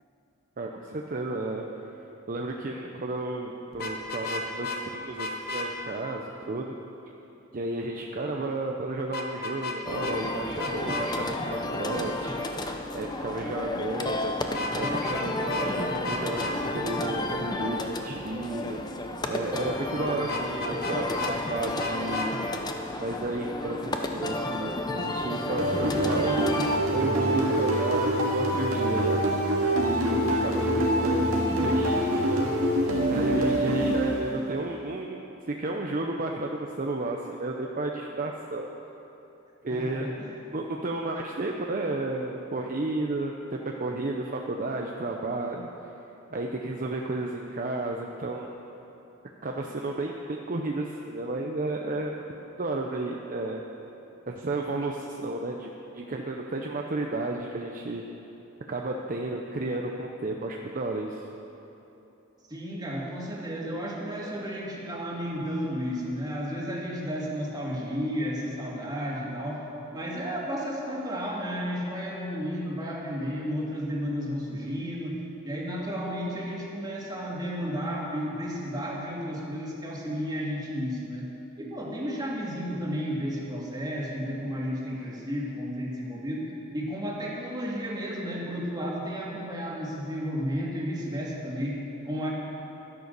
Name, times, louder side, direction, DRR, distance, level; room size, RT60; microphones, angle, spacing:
voice 1, 0.6-1.7 2.3-6.7 7.5-12.4 12.9-14.3 14.7-18.8 19.3-22.3 23.0-26.6 26.9-29.4 29.8-32.5 33.1-35.2 35.5-38.7 39.6-40.1 40.5-45.7 46.3-48.5 49.4-52.2 52.6-53.6 54.3-58.0 58.7-61.2, right 2 dB, 40° right, 1 dB, 0.7 m, -32 dB
Vehicle horn car horn honking, 3.7-4.8 5.2-5.7 9.1-9.8 10.0-10.1 10.6-11.0 14.5-15.2 15.5-15.7 16.0-16.5 20.3-21.3 21.8-22.3, left 2 dB, 50° left, 1.3 m, -32 dB
sound 1, 9.9-26.8, left 1 dB, 20° left, 0.7 m, -32 dB
sound 2, 25.6-34.5, right 1 dB, 85° right, 2.1 m, -25 dB
voice 2, 39.7-40.3 62.5-69.6 69.9-81.3 81.6-92.3, equal, 20° right, -4 dB, 2.3 m, -32 dB
12.5 x 10.5 x 6.8 m, 3.0 s
head